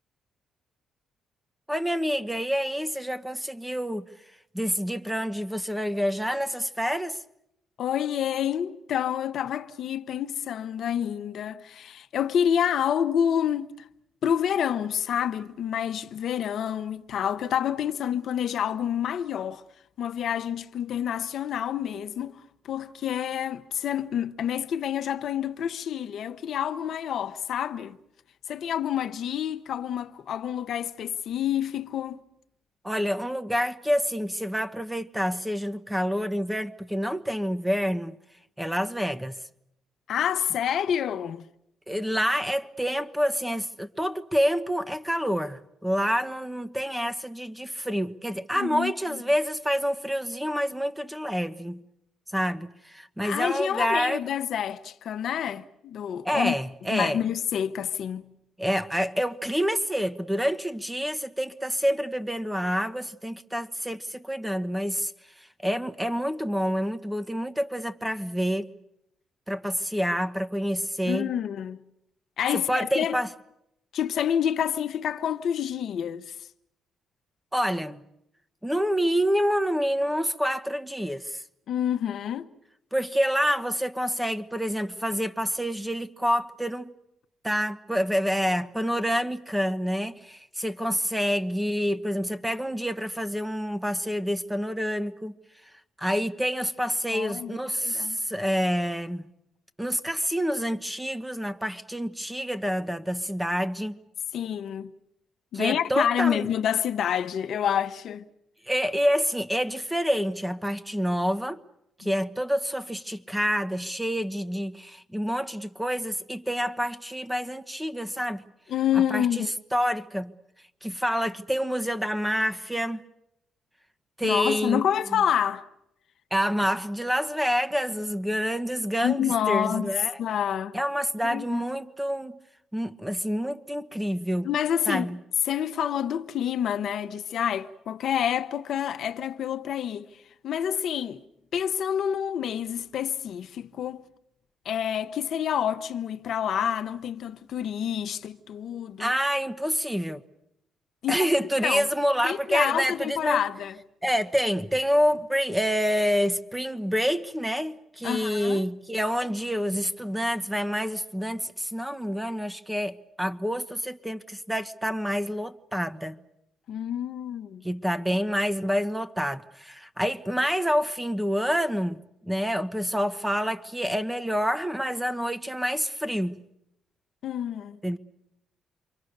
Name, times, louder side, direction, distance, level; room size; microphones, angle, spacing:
voice 1, 1.7-4.0 4.5-7.2 32.8-38.2 38.6-39.4 41.9-51.8 52.3-54.3 56.2-57.2 58.6-65.1 65.4-68.7 69.5-71.3 72.7-73.3 77.5-78.0 78.6-81.4 82.9-86.9 87.4-95.3 96.0-99.3 99.8-104.0 105.5-106.5 108.6-111.6 112.0-118.4 118.9-119.5 119.7-120.3 120.8-123.0 124.2-124.8 126.3-130.1 130.7-132.4 132.7-134.5 134.9-135.2 149.0-150.2 151.1-153.5 154.0-166.2 167.6-176.4 177.8-178.0, equal, 5° right, 1.2 m, -27 dB
voice 2, 7.8-13.7 14.2-19.6 20.0-28.0 28.5-32.2 40.1-41.4 48.5-48.9 53.2-56.6 56.9-58.2 71.0-71.8 72.4-73.2 73.9-76.3 81.7-82.5 97.1-98.2 104.3-104.9 105.5-108.2 112.0-112.1 118.7-119.5 124.2-125.7 129.0-129.9 130.2-130.8 131.2-131.6 134.4-135.1 135.4-141.2 141.5-144.0 144.6-149.1 151.0-151.2 151.6-151.9 152.2-153.7 158.0-158.6 166.7-167.7 177.2-177.8, left 9 dB, 70° left, 0.9 m, -28 dB
28.5 x 23.5 x 6.7 m
cardioid pair, 90°, 0 cm